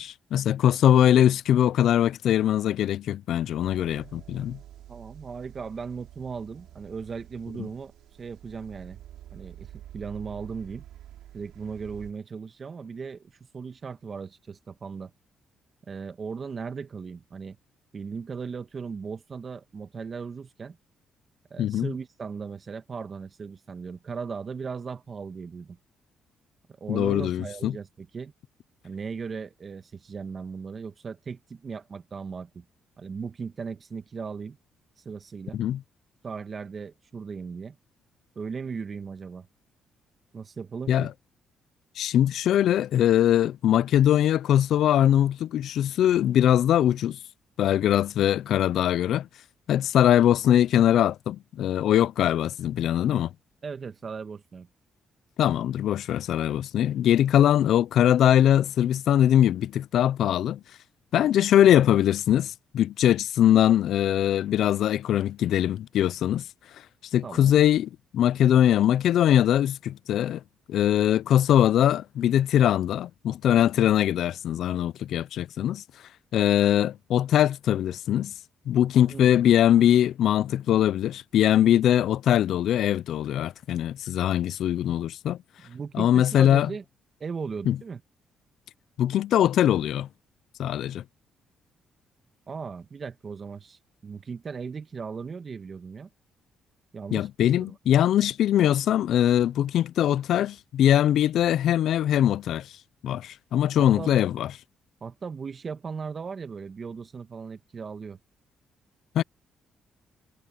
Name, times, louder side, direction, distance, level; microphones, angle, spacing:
voice 1, 0.0-4.6 21.6-21.9 26.9-27.7 35.5-35.8 40.9-41.1 42.0-47.2 47.6-49.3 49.7-53.3 55.4-60.6 61.1-66.4 67.1-70.4 70.7-75.8 76.3-78.3 78.7-85.4 86.0-86.7 87.7-87.8 89.0-90.1 90.6-91.0 97.1-102.7 103.0-104.5 109.2-109.3, left 11 dB, 75° left, 0.4 m, -22 dB
sound 1, 3.6-12.1, right 12 dB, 85° right, 5.8 m, -48 dB
voice 2, 4.9-7.9 8.2-9.0 9.3-10.8 11.3-15.1 15.9-17.6 17.9-20.8 21.5-25.8 26.8-28.3 28.8-32.7 33.0-34.6 35.1-35.6 36.2-37.8 38.4-39.5 40.3-41.1 53.6-54.7 67.2-67.6 79.1-79.4 85.6-86.8 87.2-88.0 92.5-96.1 96.9-97.8 103.8-104.1 105.0-108.2, right 5 dB, 40° right, 1.8 m, -37 dB
cardioid pair, 90°, 0 cm